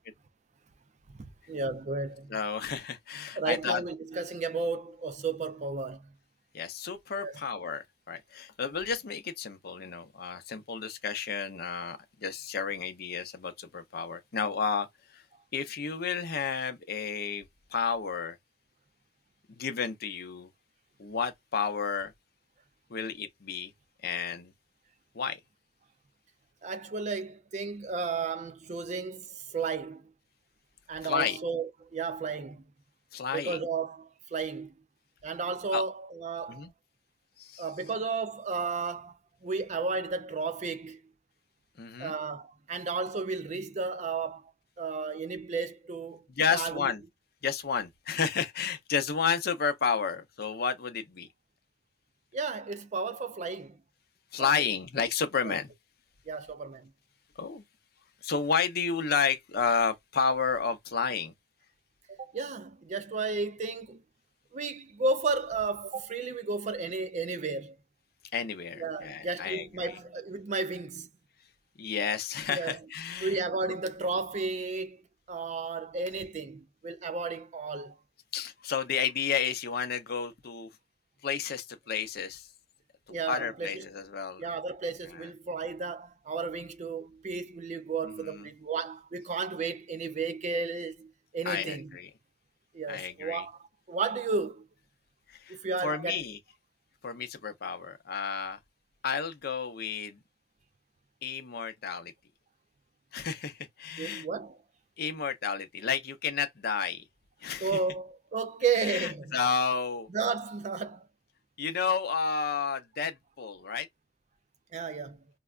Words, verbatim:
Yeah, great. So I Right now thought, we're discussing about a superpower. yeah, superpower, right? But we'll just make it simple, you know, uh, simple discussion, uh, just sharing ideas about superpower. Now, uh, if you will have a power given to you, what power will it be and why? Actually, I think uh, I'm choosing fly and Fly, also yeah, flying because flying. of flying and Oh, also uh, mhm, uh, because of uh, we avoid the traffic mhm. uh, and also we'll reach the uh, uh, any place to Just travel. one, just one, just one superpower. So what would it be? Yeah, it's power for flying. Flying, like Yeah, Superman. yeah, Superman. Oh, so why do you like uh power of flying? Yeah, just why I think we go for uh, freely. We go for any anywhere. Anywhere. Yeah, Yeah, just I with my agree. with my wings. Yes. Yes, we avoiding the traffic or anything. We'll avoiding all. So the idea is you want to go to places to places, to Yeah, other places. places as well. Yeah, other places Uh, will fly the our wings to peacefully go out for the mm, place. Wa- We can't wait any vehicles, I anything. agree. I Yes. What agree. What do you if you are For get? me, for me, superpower, uh, I'll go with immortality. What? Immortality, like you cannot die. Oh, okay. So That's not. you know, uh, Deadpool, right? Yeah, yeah.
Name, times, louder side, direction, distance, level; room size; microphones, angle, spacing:
voice 1, 1.5-2.4 3.4-6.1 7.2-7.4 26.6-30.1 30.9-32.6 33.3-34.7 35.2-36.7 37.6-39.2 39.4-41.0 42.0-44.5 44.8-46.2 46.5-46.9 52.3-53.8 54.4-54.5 55.4-55.6 56.3-56.9 62.1-64.0 64.5-67.8 68.8-71.1 72.5-72.8 73.2-75.0 75.3-78.0 83.1-83.8 84.4-91.9 92.7-94.7 95.5-96.2 104.0-104.6 107.6-109.3 110.1-111.1 114.7-115.2, right 4 dB, 40° right, 0.4 m, -33 dB
voice 2, 2.3-3.8 6.5-14.9 15.1-15.2 15.5-17.5 17.7-18.4 19.6-20.5 21.0-22.1 22.9-23.7 24.0-24.5 25.1-25.4 31.0-31.4 33.1-33.6 35.7-35.8 36.5-36.7 37.4-37.6 41.8-42.1 46.3-47.0 47.4-51.3 54.3-55.7 57.4-57.6 58.2-61.3 68.3-70.0 71.8-73.3 78.3-80.7 81.2-82.5 83.3-84.4 85.0-85.3 88.2-88.5 91.4-92.1 92.9-93.4 95.3-96.4 97.0-98.6 99.0-100.2 101.2-102.1 103.1-104.3 105.0-107.0 107.4-107.7 108.8-110.1 111.6-113.9, left 6 dB, 55° left, 0.6 m, -31 dB
4.6 x 2.1 x 2.3 m
head